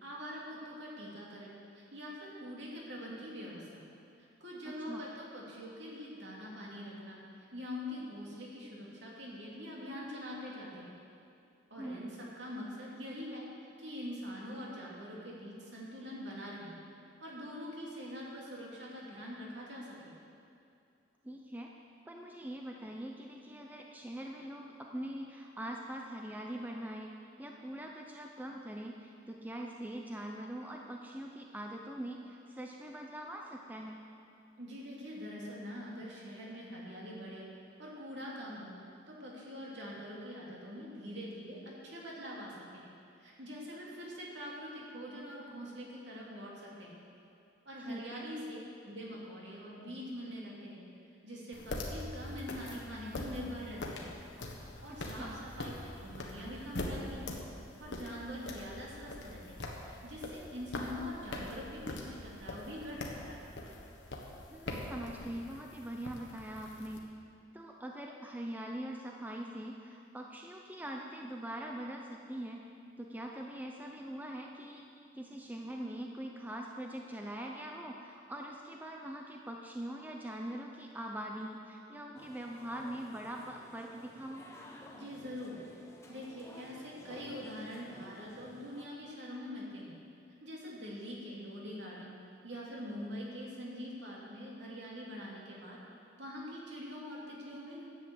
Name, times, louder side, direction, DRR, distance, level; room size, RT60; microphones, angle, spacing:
voice 1, 0.0-3.8 4.2-10.9 11.7-16.8 17.2-20.1 34.6-37.5 37.8-38.7 39.1-42.9 43.2-47.0 47.6-50.8 51.2-54.1 54.8-57.3 57.8-63.5 84.9-85.6 86.1-90.0 90.4-92.1 92.4-95.8 96.2-97.8, equal, 60° right, -4 dB, 2.8 m, -44 dB
voice 2, 4.6-5.0 11.8-12.0 21.2-21.7 22.1-27.1 27.4-34.0 47.9-48.3 54.9-55.4 64.5-67.1 67.5-72.6 73.0-74.9 75.1-84.5, right 1 dB, 10° right, 0 dB, 0.6 m, -43 dB
sound 1, 51.5-67.0, left 1 dB, 65° left, 1.4 m, -43 dB
sound 2, 82.1-88.9, left 1 dB, 15° left, 1.0 m, -54 dB
11.0 x 8.2 x 7.9 m, 2.5 s
head